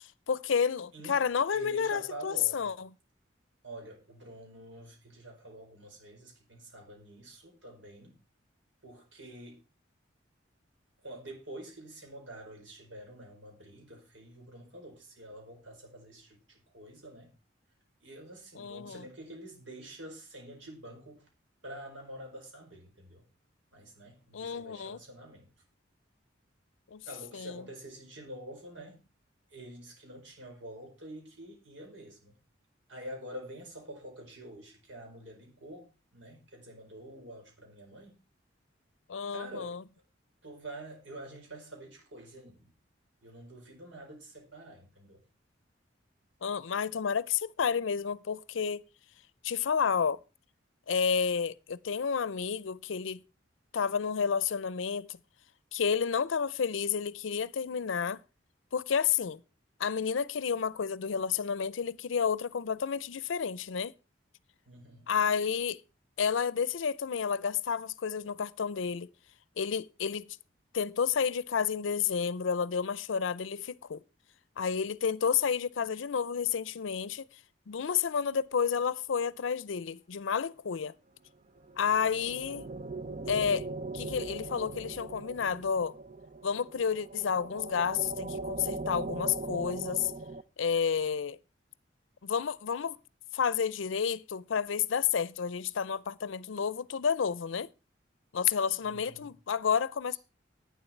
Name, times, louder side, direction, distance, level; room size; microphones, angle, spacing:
voice 1, 0.3-2.9 18.6-19.0 24.3-25.0 26.9-27.0 27.3-27.6 39.1-39.8 46.4-48.8 49.4-50.2 50.9-53.2 53.7-55.2 55.7-58.2 58.7-59.4 59.8-63.9 65.1-65.8 66.2-69.1 69.6-70.3 70.7-74.0 74.6-77.2 77.7-80.9 81.8-82.7 83.3-83.7 83.9-85.9 86.4-90.1 90.6-91.4 92.2-93.0 93.3-97.7 98.3-100.2, left 6 dB, 85° left, 0.5 m, -30 dB
voice 2, 1.5-2.7 3.6-8.2 8.8-9.6 11.0-17.3 18.0-21.3 21.6-23.2 23.7-25.5 27.0-29.0 29.5-32.4 32.9-35.9 36.1-38.2 39.3-39.8 40.4-42.7 43.2-45.2 64.6-65.1 98.8-99.3, right 1 dB, 75° right, 5.0 m, -47 dB
sound 1, 81.6-90.4, right 3 dB, 40° right, 0.6 m, -40 dB
11.5 x 9.4 x 4.5 m
head